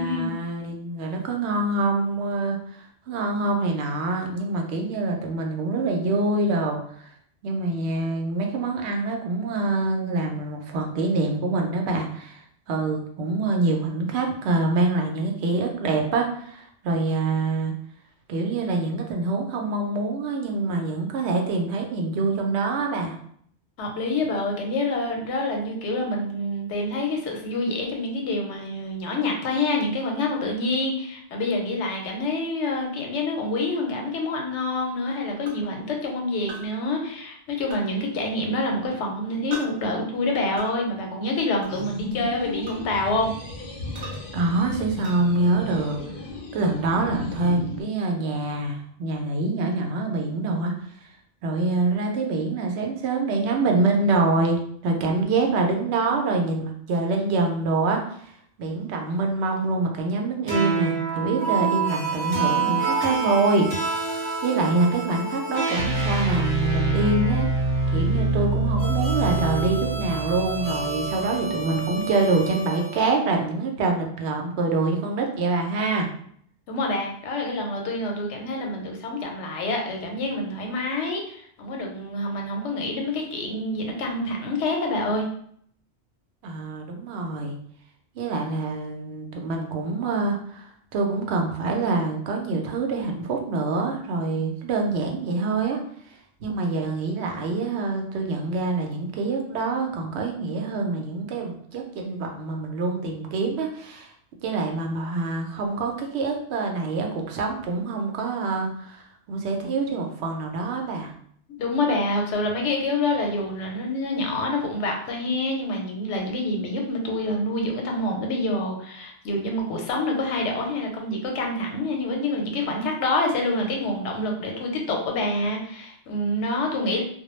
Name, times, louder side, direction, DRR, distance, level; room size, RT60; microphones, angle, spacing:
voice 1, 0.0-7.1 7.4-12.4 12.7-17.7 18.3-23.2 44.3-46.0 46.5-50.7 51.4-64.1 64.4-67.5 67.9-76.1 86.4-87.6 88.2-95.8 96.4-104.1 104.4-109.0 109.3-111.1, right 3 dB, 75° right, 2 dB, 0.8 m, -25 dB
voice 2, 23.8-43.3 76.7-85.3 111.5-127.0, left 2 dB, 90° left, 1 dB, 0.9 m, -27 dB
sound 1, 35.5-35.6 36.5-36.7 37.7-37.8 39.5-39.7 40.6-40.7 41.6-41.8 42.7-42.8 43.9-44.2 45.0-45.2, right 3 dB, 45° right, 0.4 m, -38 dB
sound 2, 41.7-47.8, left 2 dB, 60° left, 0.6 m, -35 dB
sound 3, 60.5-73.0, right 3 dB, 25° right, 0.8 m, -26 dB
2.2 x 2.0 x 3.0 m, 0.63 s
omnidirectional pair, 1.2 m